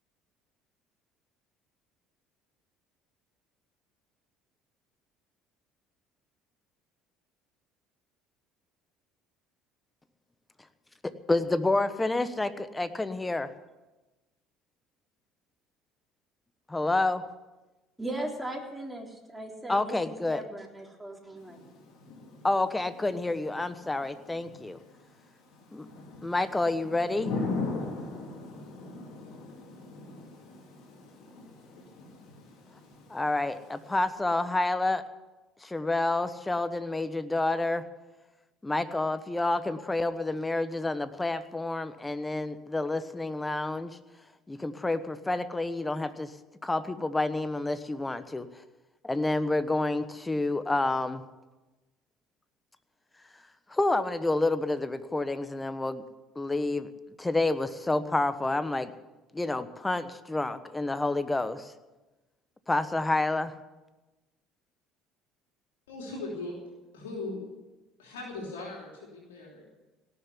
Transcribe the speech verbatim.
Was Deborah finished? I, could, I couldn't hear. Hello? Yes, I finished. I said, okay, this is good. Deborah, and I closed my mic. Oh, okay. I couldn't hear you. I'm sorry. Thank you. M- Michael, are you ready? All right. Apostle Hyla, Sherelle, Sheldon, Major Daughter. Michael, if y'all can pray over the marriages on the platform and then the listening lounge. You can pray prophetically. You don't have to call people by name unless you want to. And then we're going to, um, whew, I want to do a little bit of the recordings and then we'll leave. Today was so powerful. I'm like, you know, punch drunk in the Holy Ghost. Apostle Hyla. Those who, who have a desire to be married,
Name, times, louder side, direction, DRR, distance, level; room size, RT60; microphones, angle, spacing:
voice 1, 11.0-13.5 16.7-17.2 19.7-20.4 22.4-24.8 25.7-25.9 26.2-27.3 33.1-35.0 35.6-37.8 38.6-44.0 44.5-46.3 46.6-48.5 49.0-51.2 53.7-56.0 56.3-56.9 57.2-58.9 59.3-61.7 62.7-63.5, left 2 dB, 15° left, 12 dB, 1.2 m, -29 dB
voice 2, 18.0-21.6, right 1 dB, 5° right, 0 dB, 3.7 m, -38 dB
Thunder / Rain, 21.4-34.1, left 3 dB, 60° left, 3.0 m, -41 dB
voice 3, 65.9-66.5 66.9-67.4 68.0-69.7, left 2 dB, 85° left, -1 dB, 3.1 m, -39 dB
18.0 x 6.9 x 9.8 m, 1.1 s
hypercardioid pair, 60°, 0 cm